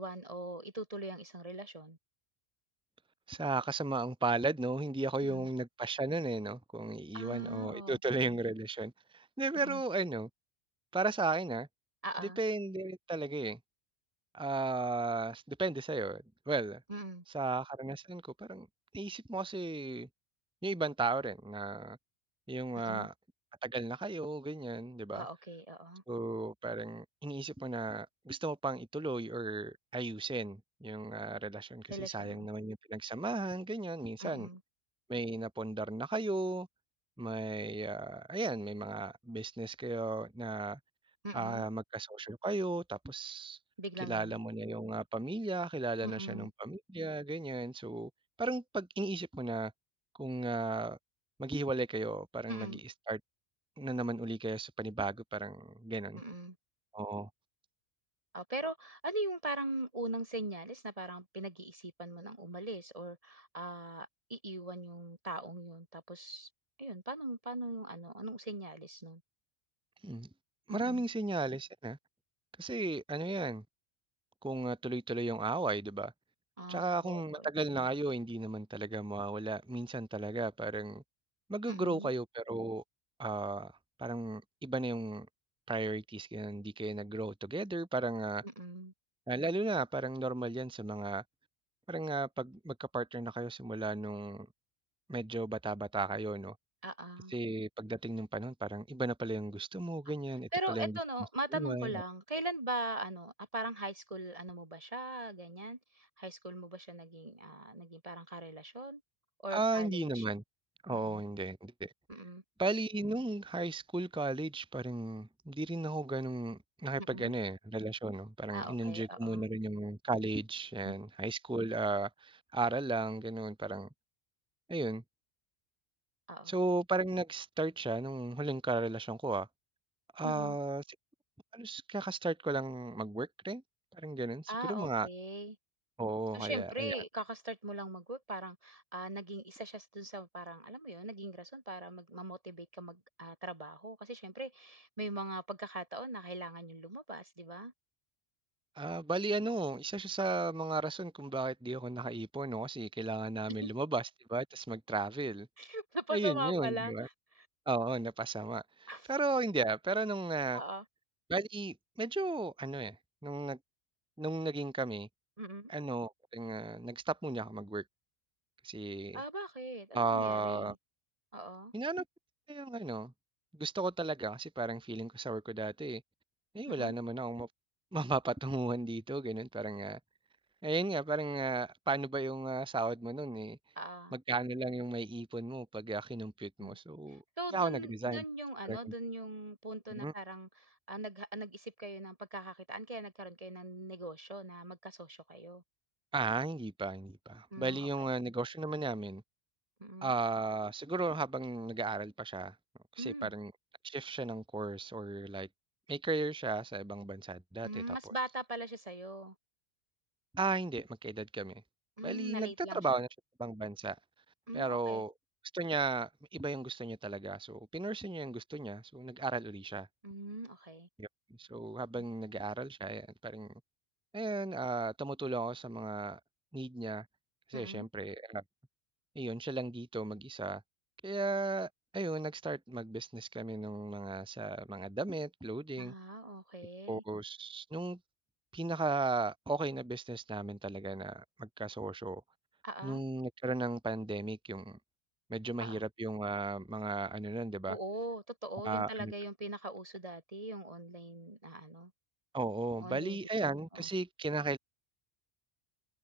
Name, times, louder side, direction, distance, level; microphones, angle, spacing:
voice 1, 0.0-2.0 5.2-5.5 7.1-8.4 9.6-9.8 12.0-12.4 16.9-17.2 22.7-23.1 25.1-26.0 31.9-32.5 34.2-34.6 41.2-41.6 43.8-44.4 46.0-46.5 52.5-52.8 56.1-56.5 58.3-66.5 66.8-69.2 70.7-71.0 76.6-77.5 81.7-82.1 88.4-88.9 96.8-97.3 100.1-100.2 100.5-109.0 109.4-110.2 110.9-111.2 112.1-112.4 117.1-117.3 118.5-119.4 120.8-121.0 126.3-126.5 130.2-130.6 134.5-135.6 136.3-147.7 153.6-153.7 155.6-156.9 157.4-157.5 158.9-159.1 160.5-160.8 165.4-165.7 169.1-170.8 171.3-171.7 176.7-176.9 183.8-184.2 186.6-186.8 187.4-195.6 197.5-198.1 199.8-200.2 203.0-203.3 207.6-209.3 212.0-212.8 214.5-215.0 220.0-220.9 227.5-227.9 235.7-237.0 242.6-243.0 245.6-245.8 247.7-251.9 252.8-253.2 253.7-253.9, right 2 dB, 35° right, 2.5 m, -41 dB
voice 2, 3.3-10.3 10.9-11.7 12.4-13.6 14.3-16.8 17.3-18.7 18.9-20.1 20.6-22.0 22.5-23.1 23.6-25.2 26.1-34.5 35.1-36.7 37.2-40.8 41.3-43.6 44.0-48.1 48.4-49.7 50.2-51.0 51.4-53.2 53.8-56.2 56.9-57.3 70.0-70.3 70.7-72.0 72.6-73.6 74.4-76.1 76.7-81.0 81.5-82.8 83.2-83.7 84.0-85.3 85.7-88.4 89.3-91.2 91.9-94.5 95.1-96.6 97.3-101.0 101.5-102.0 109.5-110.4 110.8-111.9 112.6-123.9 124.7-125.0 126.5-129.5 130.1-130.8 131.5-133.6 133.9-135.1 136.0-137.0 148.8-155.5 156.1-157.1 157.7-160.6 161.3-163.0 163.2-163.6 164.2-165.1 165.7-167.8 168.6-169.2 169.9-170.7 171.7-172.0 172.5-173.1 173.6-176.0 176.5-177.5 177.9-180.0 180.6-183.6 184.1-187.2 187.5-188.2 188.6-188.9 189.9-190.1 196.1-199.2 200.0-202.6 203.0-203.5 203.8-205.5 205.9-207.8 210.3-211.6 212.0-213.1 213.4-214.0 214.5-215.1 215.5-219.9 221.0-221.1 221.4-223.5 224.1-226.2 226.5-227.1 227.5-228.4 229.1-230.6 231.0-235.9 236.9-238.0 238.5-242.2 242.8-244.8 245.3-247.8 248.6-249.1 252.3-254.6, right 2 dB, 5° right, 1.0 m, -35 dB
omnidirectional pair, 1.1 m